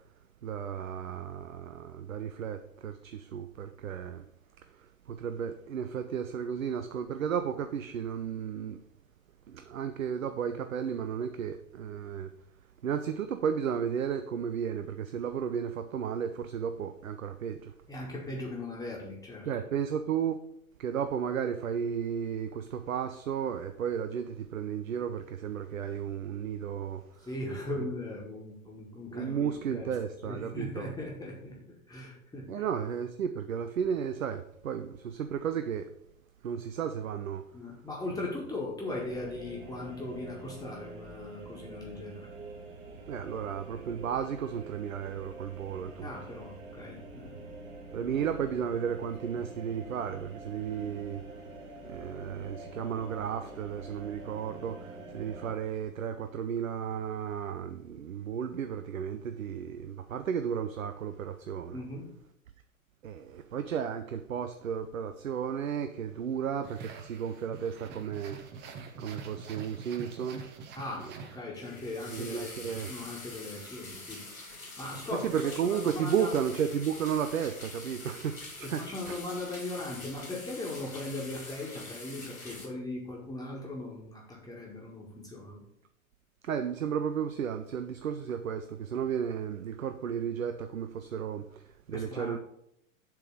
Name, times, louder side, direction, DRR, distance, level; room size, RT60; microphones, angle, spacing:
voice 1, 0.4-4.3 4.7-8.8 9.5-12.3 12.8-17.7 19.5-20.4 20.8-27.3 27.7-27.9 29.1-30.9 32.5-35.9 36.4-37.4 43.1-46.1 47.9-51.2 51.8-61.8 63.0-68.4 69.0-70.5 72.1-72.9 75.2-79.2 86.4-92.4, right 8 dB, 75° right, 9 dB, 0.6 m, -33 dB
voice 2, 17.9-19.5 27.2-29.9 30.2-31.6 31.9-32.6 37.5-42.3 46.0-47.3 61.7-62.1 70.7-75.3 75.6-76.3 78.6-85.6 91.9-92.4, left 2 dB, 10° left, -3 dB, 1.5 m, -39 dB
sound 1, 38.9-55.5, right 2 dB, 40° right, 2.0 m, -46 dB
bike pump fast, 66.6-71.8, right 5 dB, 25° right, 0.8 m, -45 dB
sound 2, 71.5-82.7, left 2 dB, 75° left, 2.8 m, -45 dB
7.4 x 3.7 x 6.4 m, 0.76 s
figure-of-eight pair, 95°, 41 cm